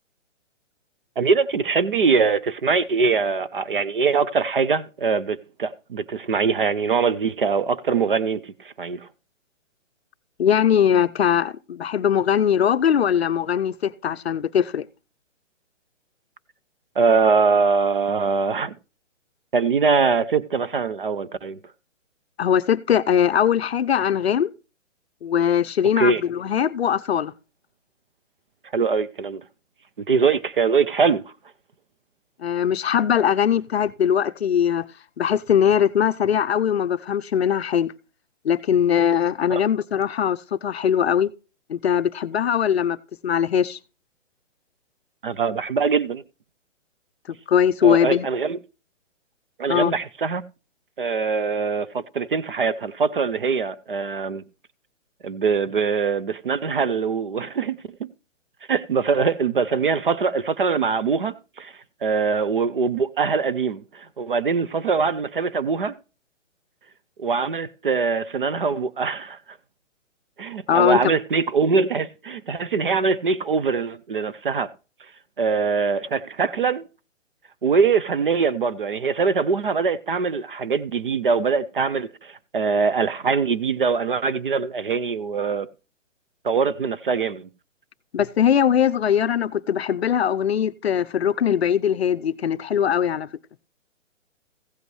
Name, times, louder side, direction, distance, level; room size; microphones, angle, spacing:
voice 1, 1.2-9.1 17.0-18.7 19.5-21.6 26.0-26.2 28.7-29.4 30.1-31.2 45.2-46.2 47.8-48.6 49.6-50.4 51.0-54.4 55.2-58.1 58.7-61.7 62.0-66.0 67.2-69.4 70.4-74.7 75.4-76.8 77.6-85.7 86.4-87.5, right 5 dB, 45° right, 0.5 m, -22 dB
voice 2, 10.4-14.9 22.4-24.5 25.2-27.3 32.4-34.9 35.2-37.9 38.4-41.3 41.7-43.0 43.2-43.8 47.3-48.3 49.7-49.9 70.7-71.1 88.1-93.3, left 8 dB, 55° left, 0.5 m, -21 dB
15.5 x 8.0 x 3.1 m
hypercardioid pair, 165°, 38 cm